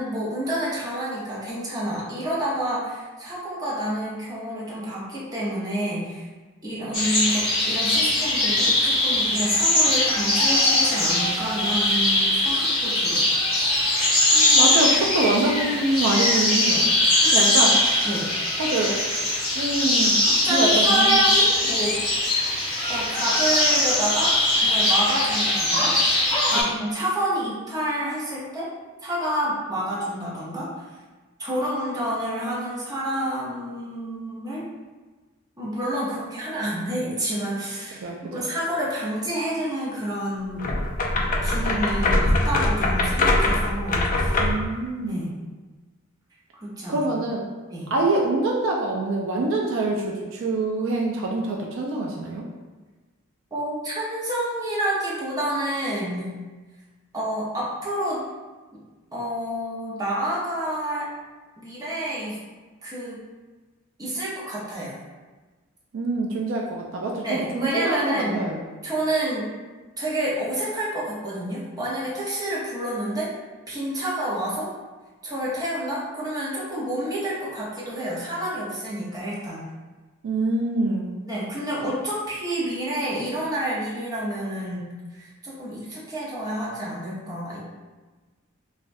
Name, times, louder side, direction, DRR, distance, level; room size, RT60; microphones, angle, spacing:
voice 1, 0.0-6.3 6.6-13.3 17.2-17.7 18.0-18.3 20.2-22.4 22.9-24.3 24.6-25.9 26.5-28.7 29.0-30.7 31.4-34.6 35.6-38.0 38.3-40.7 41.4-44.4 45.0-45.3 46.6-47.1 47.7-47.9 53.5-56.3 57.1-58.2 59.1-61.1 61.6-62.4 62.8-63.2 64.0-65.0 67.2-68.4 68.8-69.5 70.0-73.3 73.7-74.7 75.2-79.7 81.2-87.6, right 1 dB, 20° right, -8 dB, 0.7 m, -29 dB
sound 1, 6.9-26.6, left 1 dB, 25° left, 1.1 m, -21 dB
voice 2, 14.3-17.7 18.6-19.0 19.5-20.2 20.5-21.2 38.0-38.3 44.4-45.3 46.9-47.5 47.9-52.4 65.9-68.6 80.2-81.2, right 2 dB, 65° right, -1 dB, 0.3 m, -25 dB
sound 2, 40.6-44.7, left 2 dB, 40° left, 0.3 m, -22 dB
3.2 x 2.3 x 2.6 m, 1.3 s
head